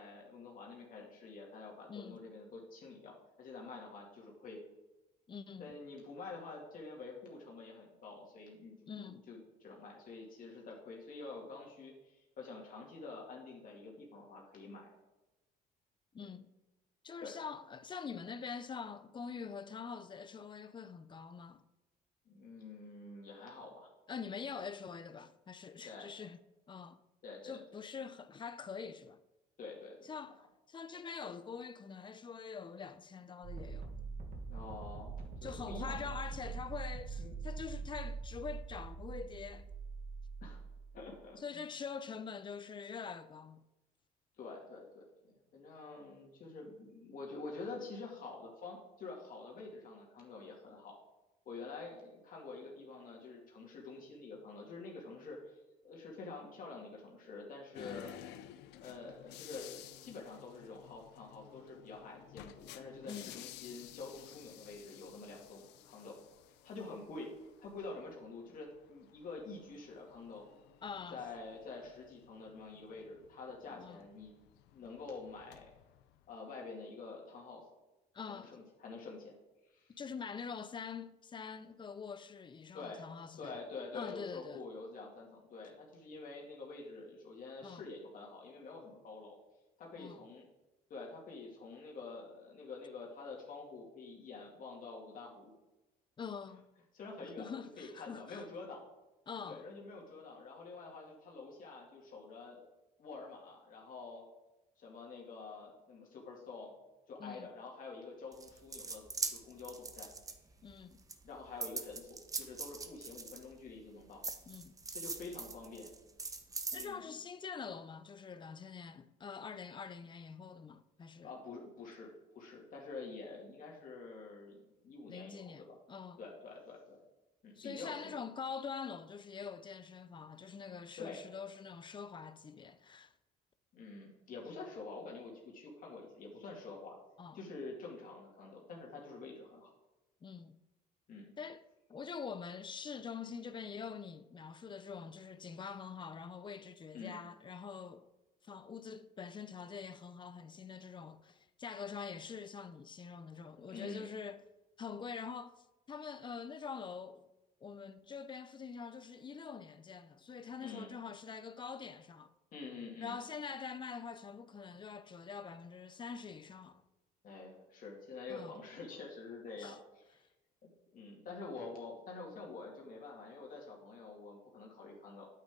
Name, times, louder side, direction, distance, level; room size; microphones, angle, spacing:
voice 1, 0.0-4.6 5.6-8.7 9.0-14.9 16.2-16.3 17.2-17.3 22.3-23.9 25.8-26.1 27.2-27.6 29.6-30.1 34.5-36.1 37.2-37.3 40.4-40.6 40.9-41.6 44.4-51.0 51.5-55.4 55.8-58.1 58.8-66.2 66.6-67.3 67.6-70.4 71.1-74.3 74.7-75.7 76.3-77.6 78.3-79.3 79.7-80.0 82.7-83.1 83.4-89.4 89.8-90.5 90.9-95.5 96.9-98.8 99.5-102.7 103.0-104.2 104.8-106.7 107.1-109.1 109.3-110.1 111.2-114.2 114.9-115.9 116.7-117.2 121.2-122.1 122.3-125.8 126.2-127.0 127.4-128.1 131.0-131.2 133.7-137.0 137.3-139.7 141.1-141.3 146.9-147.2 153.7-154.1 160.6-160.9 162.5-163.2 167.2-170.2 170.9-175.3, left 3 dB, 55° left, 2.5 m, -48 dB
voice 2, 1.9-2.2 5.3-5.7 8.9-9.3 16.1-16.5 17.0-21.6 24.1-26.4 26.7-27.0 27.4-29.2 30.0-30.4 30.7-33.9 35.4-39.7 41.4-43.6 57.8-58.2 63.0-63.4 70.8-71.2 73.8-74.0 78.1-78.5 80.0-83.6 83.9-84.6 87.6-87.9 90.0-90.2 96.2-96.7 97.2-98.4 99.3-99.6 107.2-107.5 110.6-111.0 114.5-114.7 116.7-121.3 125.1-126.2 127.6-133.1 137.2-137.4 140.2-140.6 141.4-141.6 141.9-148.1 148.4-154.4 154.8-155.6 155.9-157.3 157.6-162.3 163.0-166.8 168.3-168.5 169.6-169.8, left 6 dB, 30° left, 0.5 m, -45 dB
sound 1, 33.4-41.1, right 4 dB, 50° right, 1.4 m, -44 dB
sound 2, 57.7-76.3, left 13 dB, 90° left, 0.5 m, -55 dB
sound 3, 108.3-110.7 111.1-113.8 114.2-116.9, right 3 dB, 20° right, 0.9 m, -41 dB
8.9 x 8.2 x 3.8 m
cardioid pair, 110°, 17 cm